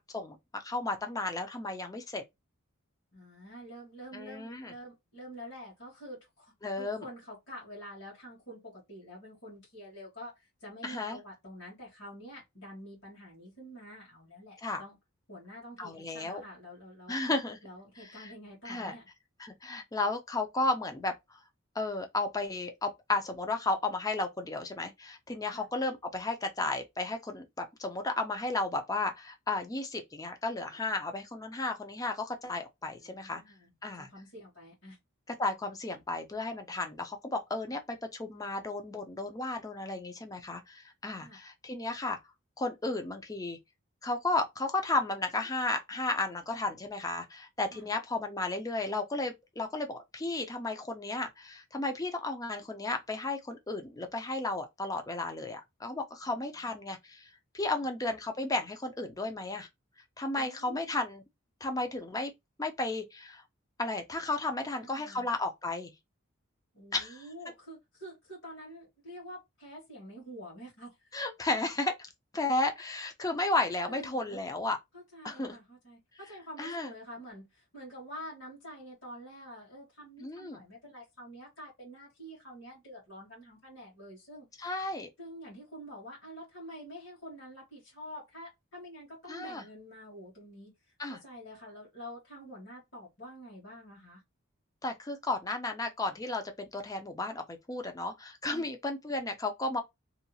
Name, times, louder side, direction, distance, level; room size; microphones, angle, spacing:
voice 1, 0.0-2.2 4.1-4.7 6.6-7.1 10.8-11.2 14.6-14.8 15.8-16.4 17.1-17.6 18.2-18.3 18.6-18.9 19.4-21.1 21.8-33.4 33.8-34.1 35.4-42.2 42.6-43.6 44.0-59.7 60.2-61.2 61.6-62.3 62.6-63.4 63.8-65.9 66.9-67.2 71.1-74.8 75.2-75.6 76.6-76.9 80.2-80.6 84.6-85.1 89.3-89.6 91.0-91.2 94.8-99.8, left 2 dB, 15° left, 0.4 m, -33 dB
voice 2, 3.1-15.0 15.3-17.2 17.6-19.1 25.5-25.7 32.8-35.0 37.7-37.8 41.2-41.4 47.7-47.9 56.3-56.8 57.8-57.9 60.4-60.8 64.8-65.3 66.7-71.1 73.5-74.4 74.9-84.7 85.2-90.7 91.1-94.2 98.5-98.7, equal, 60° left, 1.4 m, -48 dB
2.7 x 2.3 x 2.7 m
head